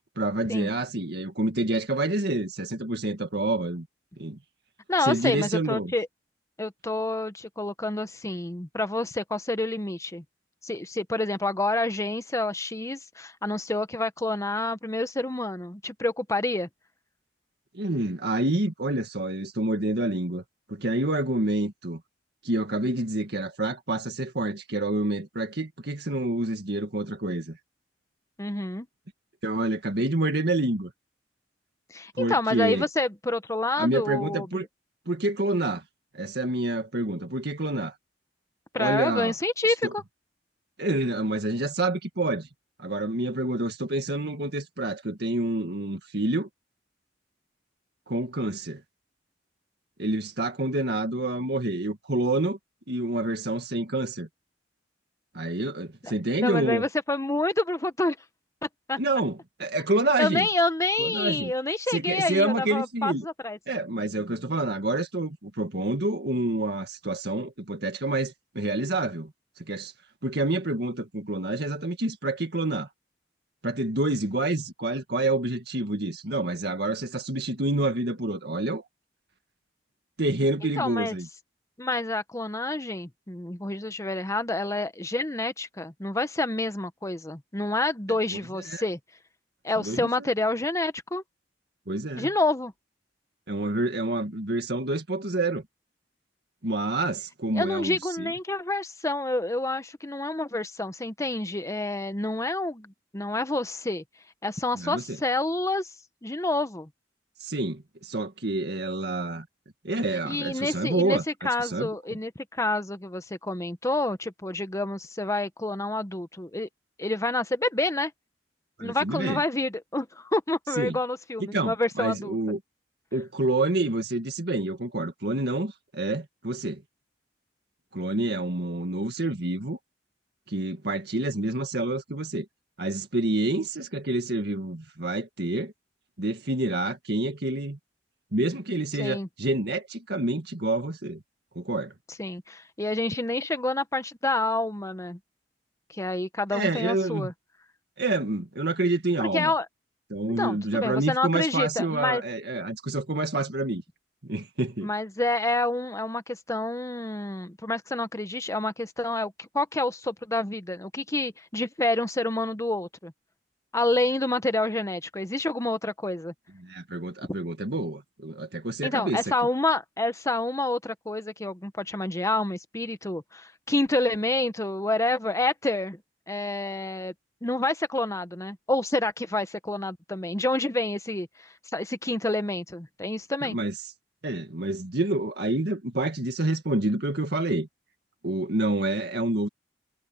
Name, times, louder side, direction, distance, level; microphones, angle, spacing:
voice 1, 0.2-3.9 4.2-4.4 5.0-5.9 17.7-20.4 20.7-22.0 22.4-27.6 29.4-30.9 32.1-32.8 33.8-34.7 35.1-35.8 36.1-37.9 38.8-39.3 39.8-39.9 40.8-42.5 42.8-46.5 48.1-48.8 50.0-52.6 52.9-54.3 55.3-56.8 59.0-60.5 61.0-61.5 61.9-63.2 63.7-69.3 69.6-69.9 70.2-72.9 73.6-78.9 80.2-81.3 88.7-88.8 89.8-90.3 91.9-92.3 93.5-95.6 96.6-98.3 104.8-105.2 107.4-109.5 109.8-111.9 118.8-119.4 120.8-121.0 121.5-122.6 123.1-126.8 127.9-129.8 130.5-132.5 132.8-135.7 136.2-137.8 138.3-141.2 141.6-141.9 146.5-147.3 148.0-149.5 150.1-153.8 154.2-154.9 166.6-169.2 183.4-183.7 184.2-187.7 188.2-189.5, right 2 dB, 65° right, 2.0 m, -28 dB
voice 2, 4.9-6.1 6.6-10.2 10.6-16.7 28.4-28.9 31.9-34.7 38.7-40.0 56.0-56.1 56.4-58.2 58.9-59.0 60.2-63.6 80.8-81.1 81.8-89.0 89.6-91.2 92.1-92.7 97.5-104.0 104.4-105.9 106.2-106.9 110.2-111.2 111.4-116.7 117.0-118.1 118.8-122.4 139.0-139.3 142.2-145.2 145.9-147.3 149.2-149.7 150.3-152.2 154.8-163.1 163.7-166.3 168.8-176.0 176.3-177.1 177.4-183.6, left 2 dB, 15° left, 1.1 m, -28 dB
head